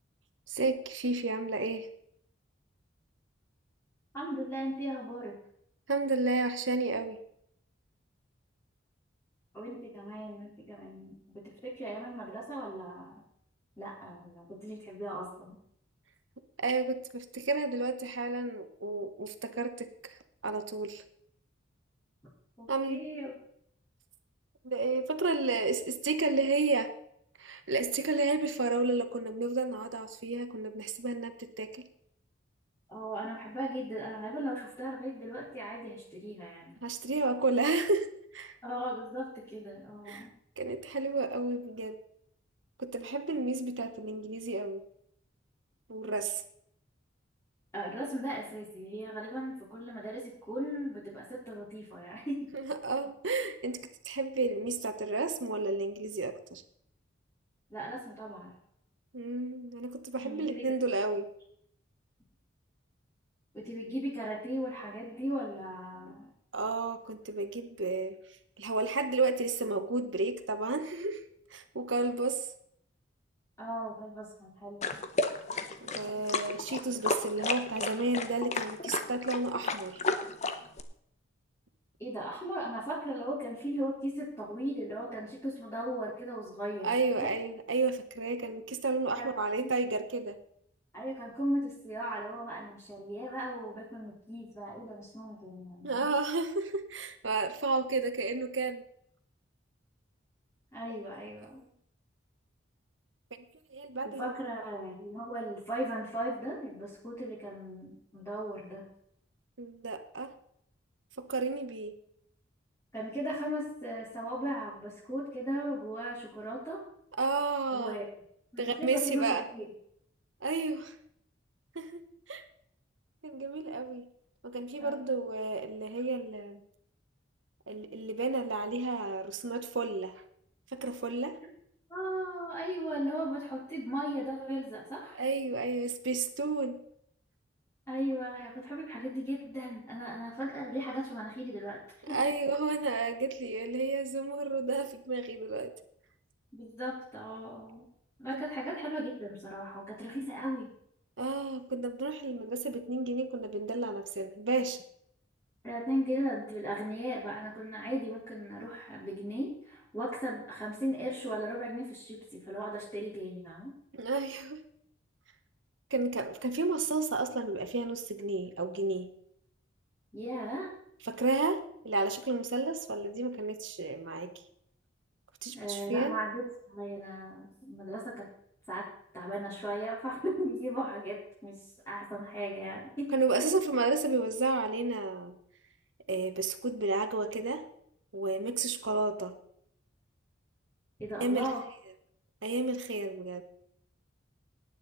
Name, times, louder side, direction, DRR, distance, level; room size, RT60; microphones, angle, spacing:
voice 1, 0.5-1.9 5.9-7.2 16.6-19.9 20.4-21.0 22.7-23.0 24.6-26.9 27.4-31.8 36.8-38.1 38.3-38.5 40.1-40.3 40.6-42.0 42.8-44.8 45.9-46.4 52.5-56.6 59.1-61.3 66.5-68.1 68.6-71.2 71.5-72.5 75.8-80.0 86.8-90.4 95.8-98.8 103.7-104.3 109.6-110.3 111.2-111.9 117.2-118.0 118.6-119.4 120.4-120.9 121.7-122.0 122.3-122.4 123.2-124.1 124.4-126.6 127.7-130.2 130.7-131.4 135.2-136.8 142.1-145.7 148.3-148.4 151.2-154.8 164.0-164.6 165.9-169.1 171.0-174.3 175.4-176.1 183.1-185.4 186.1-187.6 188.1-189.4 191.2-191.5 192.4-193.4, right 3 dB, 80° right, 9 dB, 1.3 m, -32 dB
voice 2, 4.1-5.3 9.5-13.2 13.8-15.6 22.6-23.3 32.9-36.8 38.6-40.3 47.7-52.5 57.7-58.5 60.2-60.7 63.5-66.3 73.6-74.8 82.0-86.9 87.1-87.3 89.2-89.3 89.6-89.7 90.9-96.1 100.7-101.6 104.0-108.8 112.9-116.8 117.7-118.1 118.5-119.6 124.8-124.9 131.9-135.2 137.9-141.8 142.1-142.2 146.5-147.9 148.2-150.7 155.6-163.7 170.1-170.7 175.5-178.3 178.7-178.8 179.1-181.6 181.9-183.5 191.0-191.6, equal, 15° left, -7 dB, 4.3 m, -37 dB
sound 1, 74.8-80.8, left 3 dB, 40° left, 1.0 m, -32 dB
18.0 x 9.8 x 4.2 m, 0.69 s
head